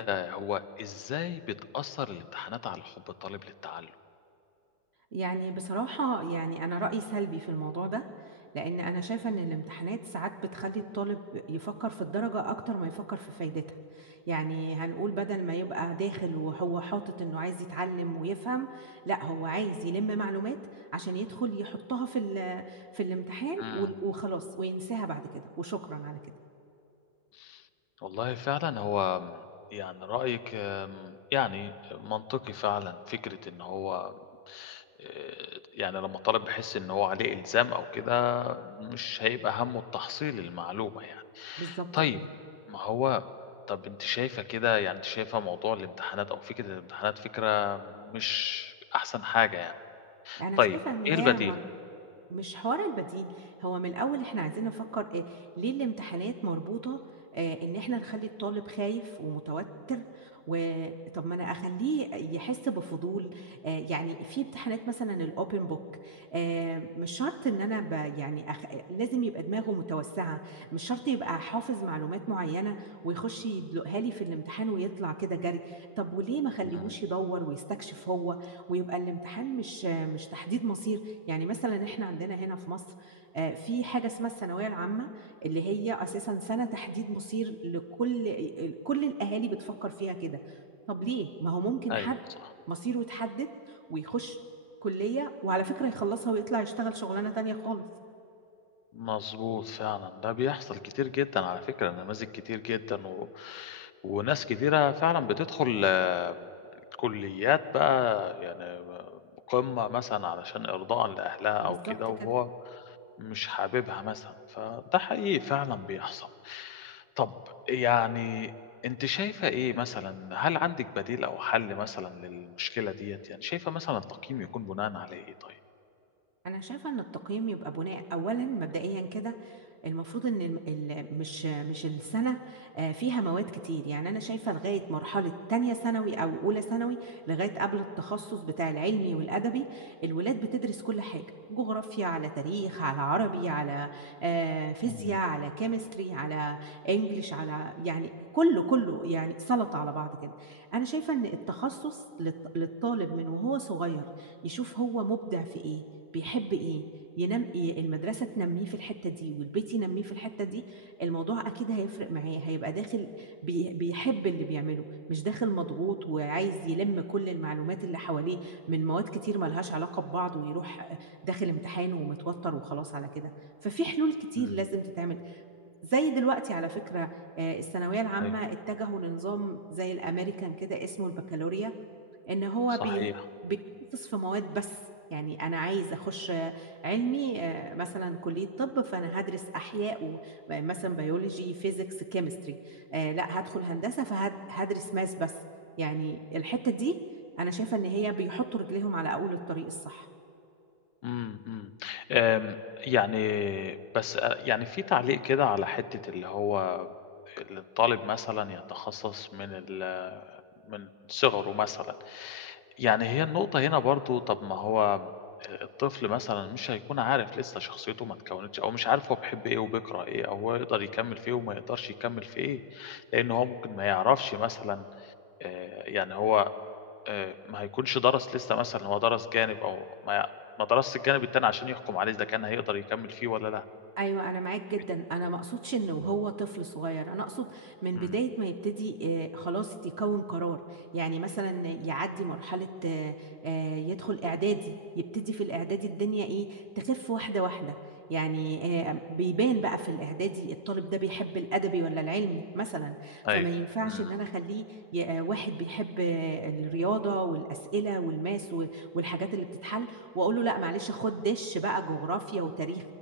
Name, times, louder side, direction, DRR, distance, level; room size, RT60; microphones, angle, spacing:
voice 1, 0.0-1.4 1.7-2.9 3.2-3.9 23.6-23.9 27.4-27.6 28.0-29.4 29.7-34.2 34.5-42.2 42.7-43.3 43.7-49.7 50.2-50.8 51.0-51.6 76.6-76.9 91.9-92.2 98.9-106.5 107.0-109.2 109.5-117.3 117.7-118.5 118.8-125.6 144.8-145.2 174.4-174.6 178.2-178.3 182.8-183.1 201.0-206.9 207.3-210.4 210.7-215.1 215.4-225.1 225.4-226.5 227.1-230.3 230.6-233.6 236.0-236.1 237.9-238.2 253.2-253.5 253.8-254.1, left 10 dB, 75° left, 15 dB, 1.4 m, -30 dB
voice 2, 5.1-8.0 8.5-13.6 14.0-20.6 20.9-26.2 41.6-41.9 42.1-42.3 50.4-50.6 50.9-51.6 52.3-57.0 57.3-65.8 66.0-85.1 85.4-90.4 90.9-92.2 92.7-94.4 94.8-97.8 111.6-111.9 112.2-112.3 126.4-141.2 141.5-155.8 156.1-156.8 157.2-164.8 165.1-173.3 173.6-175.4 175.9-177.1 177.4-181.7 182.3-183.1 183.4-183.6 183.9-184.8 185.1-191.8 192.1-195.3 195.8-197.0 197.4-200.1 234.0-247.8 248.1-262.8, right 4 dB, 45° right, 8 dB, 0.9 m, -32 dB
24.0 x 23.0 x 8.7 m, 2.8 s
omnidirectional pair, 2.0 m